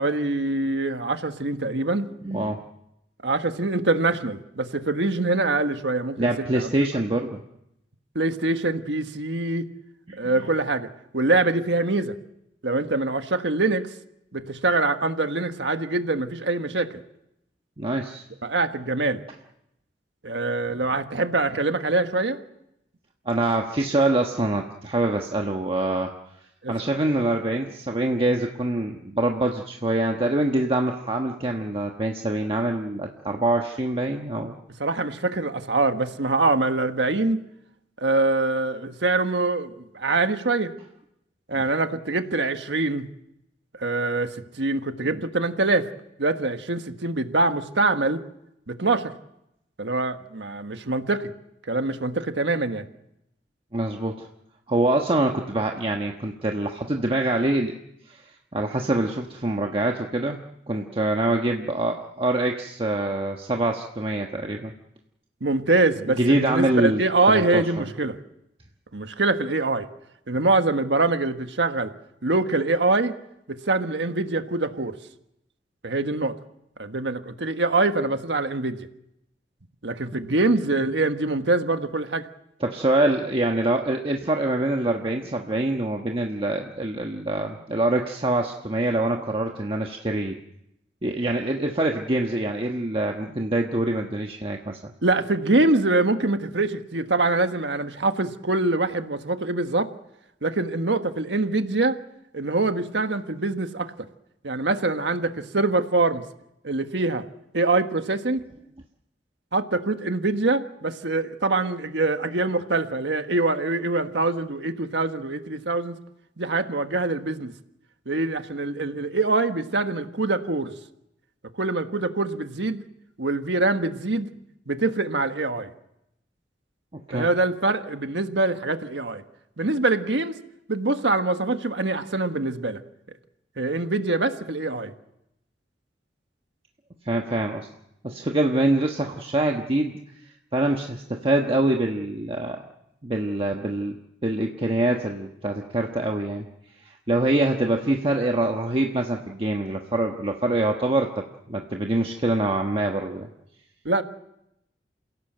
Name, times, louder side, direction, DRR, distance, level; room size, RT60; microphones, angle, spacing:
voice 1, 0.0-2.1 3.2-6.7 8.1-9.7 10.2-10.9 11.1-12.1 12.6-13.9 14.3-17.0 18.4-19.2 20.2-22.4 26.6-26.7 34.8-37.4 38.0-40.7 41.5-43.1 43.8-45.9 46.2-48.2 48.7-49.1 49.8-51.3 51.7-52.8 65.4-68.2 68.9-69.9 70.3-71.9 72.2-73.1 73.5-75.0 75.8-76.4 76.8-78.9 79.8-82.3 95.0-99.9 100.4-102.0 102.3-104.1 104.4-106.2 106.6-107.2 107.5-108.4 109.5-116.0 116.4-117.5 118.1-120.7 121.6-122.8 123.2-124.3 124.7-125.7 127.1-129.2 129.6-130.3 130.7-132.8 133.6-134.9 153.8-154.0, right 2 dB, 90° right, 8 dB, 1.5 m, -24 dB
voice 2, 2.2-2.6 6.2-7.4 10.1-10.4 17.8-18.2 23.2-26.1 26.7-34.6 53.7-54.3 54.7-57.7 58.1-58.2 58.5-60.4 60.7-64.7 66.2-67.9 80.1-80.2 82.6-90.4 91.0-94.9 126.9-127.3 137.0-137.7 138.0-140.0 140.5-142.6 143.0-144.0 144.2-146.5 146.8-153.3, right 1 dB, 30° right, 2 dB, 1.2 m, -25 dB
28.0 x 17.0 x 7.9 m, 0.83 s
head